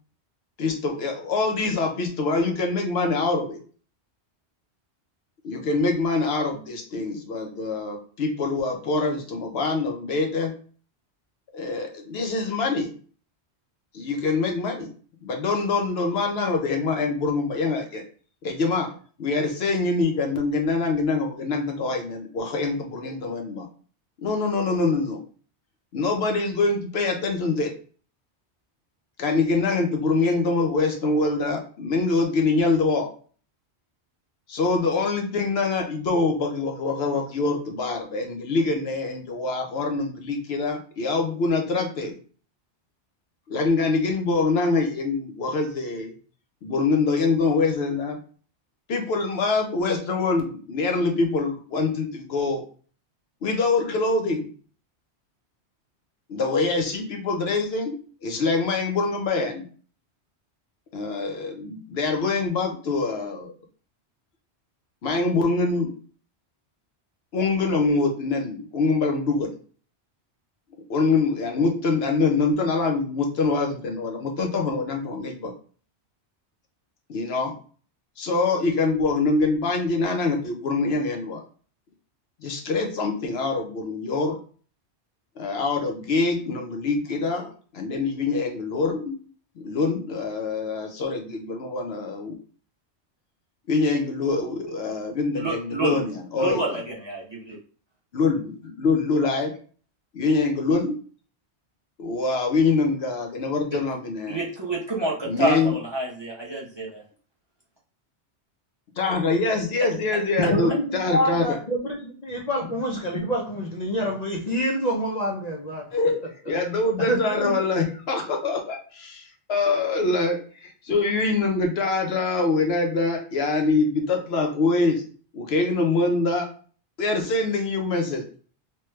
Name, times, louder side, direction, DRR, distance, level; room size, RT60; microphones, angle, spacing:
voice 1, 0.6-3.6 5.4-10.5 11.5-12.9 13.9-14.9 15.2-18.0 18.4-18.9 19.2-23.7 24.2-25.2 25.9-27.7 29.2-33.1 34.5-42.1 43.5-46.1 46.6-48.2 48.9-52.6 53.4-54.5 56.3-58.0 58.2-59.7 60.9-63.5 65.0-65.9 67.3-69.6 70.9-75.5 77.1-77.5 78.2-81.4 82.4-84.4 85.4-89.2 89.6-92.3 93.7-96.8 98.1-99.5 100.1-101.0 102.0-104.4 105.3-105.7 109.0-111.4 115.9-116.2 116.5-125.0 125.3-126.5 127.0-128.4, left 3 dB, 70° left, 3 dB, 0.9 m, -24 dB
voice 2, 95.3-96.0 96.4-97.6 103.7-103.8 104.3-107.0, right 2 dB, 30° right, -5 dB, 0.6 m, -28 dB
voice 3, 110.5-115.9 117.1-117.6, equal, 45° left, -1 dB, 0.6 m, -26 dB
3.2 x 2.2 x 3.1 m, 0.41 s
omnidirectional pair, 1.1 m